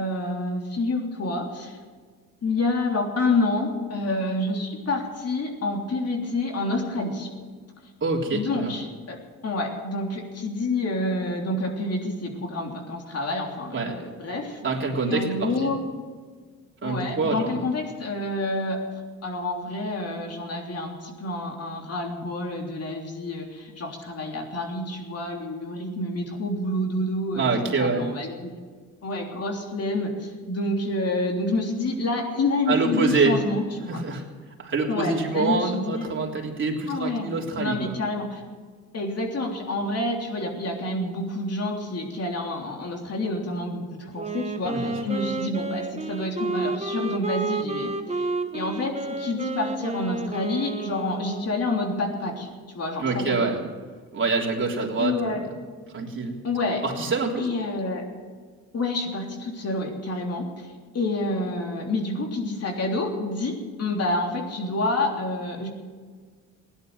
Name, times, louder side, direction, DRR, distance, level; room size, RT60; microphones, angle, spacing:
voice 1, 0.0-1.8 2.4-7.3 8.3-14.6 15.0-15.8 16.8-18.8 19.2-28.5 29.0-34.0 34.9-36.1 36.9-37.3 37.6-38.4 38.9-52.5 52.7-53.5 55.0-55.4 56.4-56.8 57.4-58.0 58.7-60.7 60.9-65.7, left 2 dB, 50° left, 2 dB, 3.4 m, -28 dB
voice 2, 8.0-8.7 13.7-14.0 14.6-15.7 16.8-17.6 27.4-28.1 32.7-33.4 33.9-34.2 34.6-38.0 44.6-44.9 53.0-53.6 54.1-55.4 55.9-56.4 56.8-57.5, right 4 dB, 40° right, -1 dB, 3.5 m, -26 dB
Wind instrument woodwind instrument, 44.1-51.9, right 3 dB, 20° right, 1.2 m, -31 dB
17.0 x 11.0 x 8.0 m, 1.5 s
cardioid pair, 85°, 31 cm